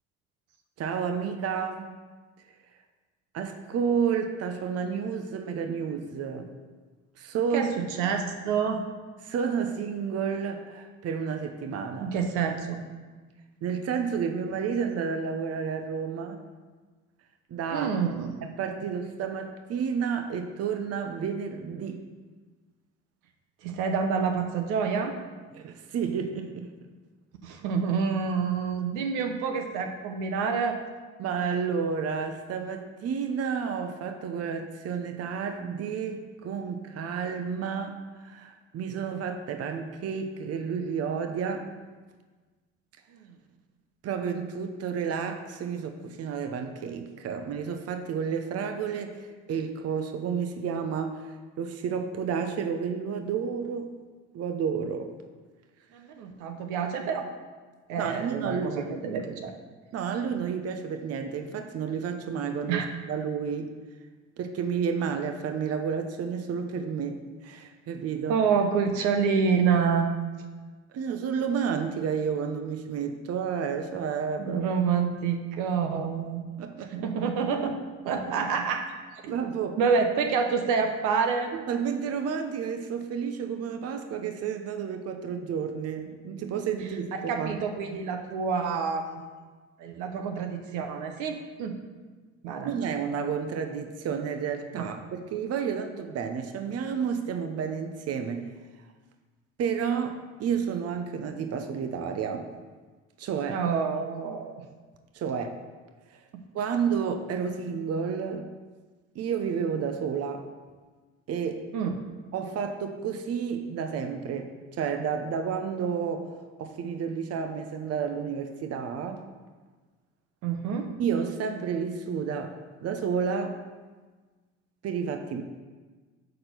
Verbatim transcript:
Ciao amica, ascolta, c'ho una news, mega news. Che è Sono, successo? sono single per una In che settimana, senso? nel senso che mio marito è andato a lavorare a Roma, da, è Mm, partito stamattina e torna venerdì. ti stai dando alla pazza gioia? Sì. Mm, dimmi un po' che stai a combinare. Ma allora, stamattina ho fatto colazione tardi, con calma, mi sono fatta i pancake che lui li odia, proprio in tutto relax, mi sono cucinato i pancake, me li sono fatti con le fragole e il coso, come si chiama? Lo sciroppo d'acero che lo adoro, lo adoro. A me non tanto piace, però No, è nemmeno a una cosa che lui. deve piacere. No, a lui non gli piace per niente, infatti non li faccio mai quando c'è da lui, perché mi viene male a farmi la colazione solo per me, capito? Oh, cucciolina, Io sono romantica io quando mi ci metto, eh, cioè, romantico. proprio Vabbè, poi che altro stai a fare? talmente romantica che sono felice come una Pasqua che sei andato per quattro giorni, non si può sentire Hai sto capito fatto. quindi la tua, la tua contraddizione, sì? Mm, Non bene. è una contraddizione in realtà, No. perché gli voglio tanto bene, ci amiamo, stiamo bene insieme, però io sono anche una tipa solitaria, cioè, Oh. cioè, quando ero single io vivevo da sola e Mm. ho fatto così da sempre, cioè da, da quando ho finito il liceo e mi sono andata all'università, Mhm. io ho sempre vissuta da sola per i fatti miei.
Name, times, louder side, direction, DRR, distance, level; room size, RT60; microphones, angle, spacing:
voice 1, 0.8-1.9 3.3-6.5 7.2-7.7 9.2-12.1 13.6-16.4 17.5-17.9 18.4-22.0 25.5-26.7 31.2-41.7 44.0-53.9 54.3-55.1 58.0-59.0 59.9-63.7 64.4-68.4 70.9-74.6 76.6-77.1 79.3-79.8 81.5-87.6 92.6-98.5 99.6-102.5 103.2-103.6 105.1-105.6 106.5-108.5 109.1-110.5 111.3-111.6 112.3-119.3 121.0-122.5 122.8-123.6 124.8-125.4, right 6 dB, 55° right, 6 dB, 0.8 m, -31 dB
voice 2, 7.5-8.8 12.0-12.8 17.7-18.3 23.6-25.2 27.4-30.8 43.1-43.3 55.9-57.3 57.9-59.5 62.7-62.9 68.3-70.1 74.4-76.4 76.9-77.8 78.0-78.8 79.2-79.4 79.8-81.5 87.3-89.2 89.8-91.7 92.4-92.7 94.7-94.9 103.5-104.6 106.3-106.4 111.7-112.0 120.4-120.9, right 6 dB, 85° right, 5 dB, 0.8 m, -27 dB
6.5 x 4.3 x 6.6 m, 1.3 s
supercardioid pair, 80°, 30 cm